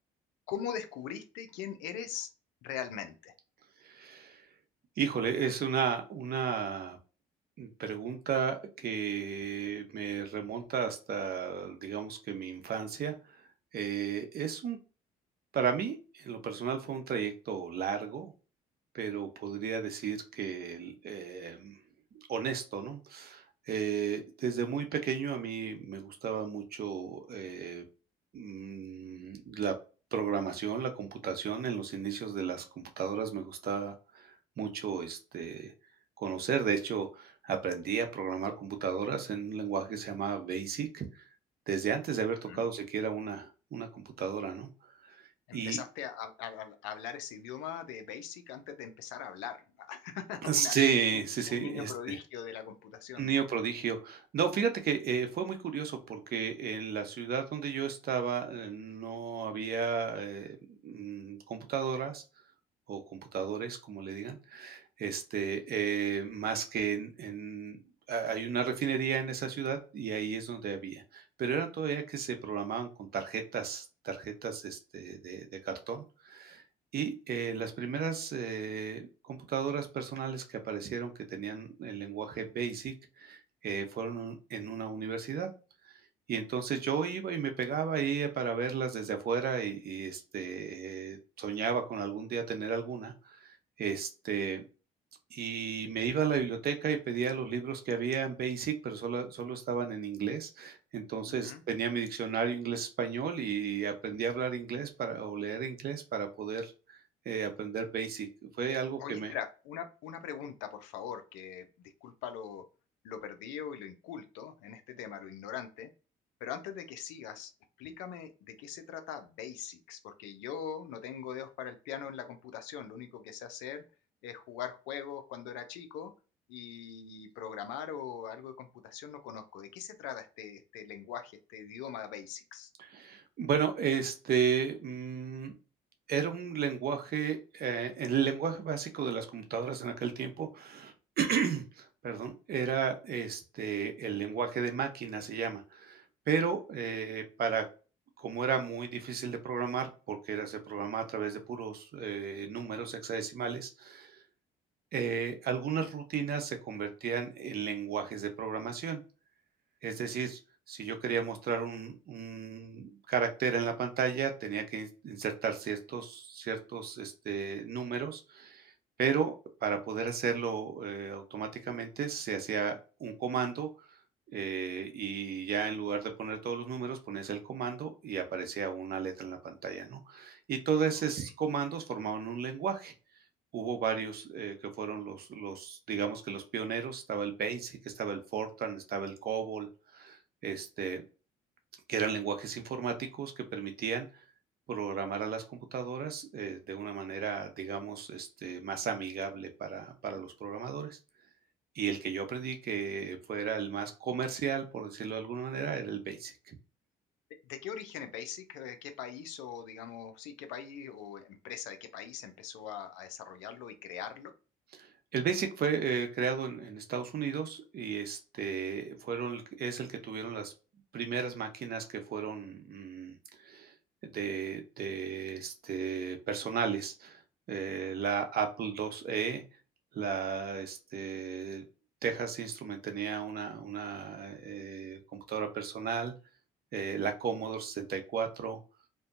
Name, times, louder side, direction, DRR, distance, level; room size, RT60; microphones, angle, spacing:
voice 1, 0.5-2.3 2.6-3.3 42.5-42.6 45.5-50.7 51.1-51.2 51.5-53.3 101.3-101.6 109.0-112.6 113.0-115.9 116.4-117.5 117.8-123.8 124.2-126.1 126.5-132.7 181.2-181.3 207.4-214.3, left 9 dB, 80° left, 8 dB, 0.5 m, -41 dB
voice 2, 3.8-4.4 5.0-7.0 7.6-13.5 13.7-14.8 15.5-18.3 18.9-21.8 22.1-27.8 28.3-29.7 30.1-35.7 36.2-41.0 41.7-44.7 45.0-45.2 45.5-45.8 50.4-52.2 53.2-60.6 60.8-62.2 62.9-67.8 68.1-76.6 76.9-85.5 85.8-85.9 86.3-94.7 95.3-107.0 107.3-109.3 132.9-135.5 136.1-147.7 148.2-154.2 154.9-159.0 159.8-160.4 160.7-168.7 169.0-169.3 169.6-173.9 174.3-182.9 183.5-189.7 189.9-191.0 191.9-194.1 194.7-201.0 201.7-206.5 214.7-220.5 220.9-223.7 224.0-227.2 227.5-229.4 229.9-231.6 232.0-236.1 236.7-238.6, right 7 dB, 55° right, 6 dB, 0.7 m, -34 dB
2.6 x 2.2 x 2.4 m, 0.33 s
hypercardioid pair, 55°, 19 cm